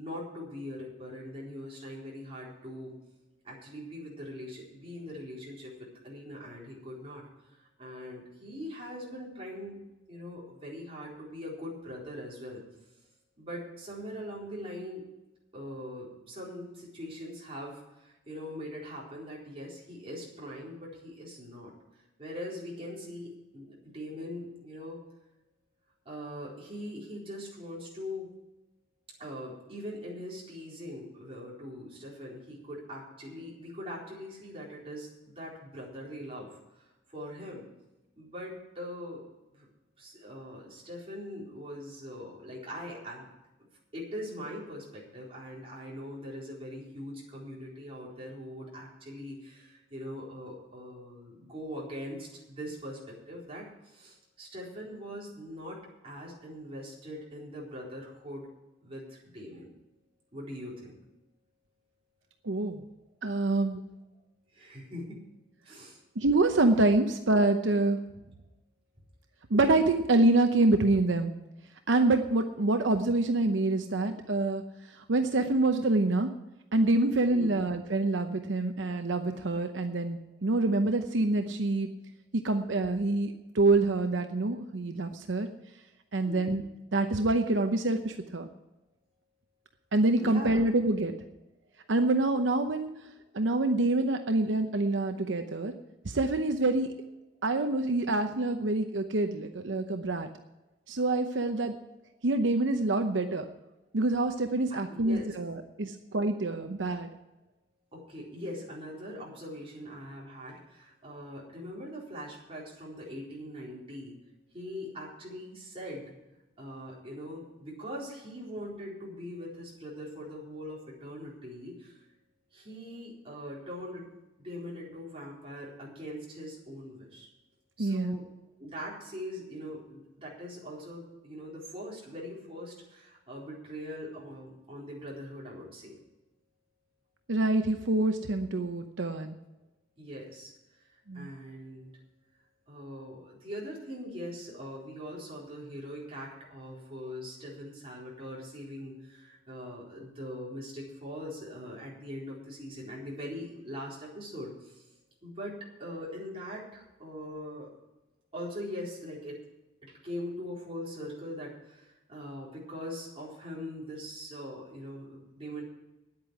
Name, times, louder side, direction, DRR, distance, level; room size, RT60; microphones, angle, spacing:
voice 1, 0.0-2.9 3.4-7.2 7.6-9.8 10.1-12.6 13.4-15.0 15.5-21.7 22.2-25.0 26.0-28.3 29.2-37.7 38.2-39.2 39.5-39.7 40.0-43.3 43.9-58.5 58.8-59.7 60.3-61.0 64.5-65.3 65.6-66.0 77.3-77.6 86.2-86.5 90.2-90.7 104.7-105.3 107.9-114.2 114.5-116.1 116.6-122.0 122.5-124.1 124.4-127.3 127.8-128.2 128.6-136.0 140.0-140.5 140.8-141.9 142.7-154.8 155.2-157.7 158.3-159.4 159.8-165.6, equal, 30° right, -5 dB, 4.2 m, -42 dB
voice 2, 62.4-62.8 63.2-63.8 66.2-68.0 69.5-71.3 71.9-74.6 74.9-76.3 76.7-81.9 82.3-85.5 86.1-86.6 86.9-88.5 89.9-91.1 91.9-92.9 93.3-95.7 96.0-97.0 97.4-100.3 100.9-101.7 102.2-103.4 103.9-107.1 127.8-128.2 137.3-139.4 141.1-141.3, right 2 dB, 80° right, 6 dB, 0.8 m, -26 dB
9.7 x 8.6 x 9.6 m, 0.98 s
head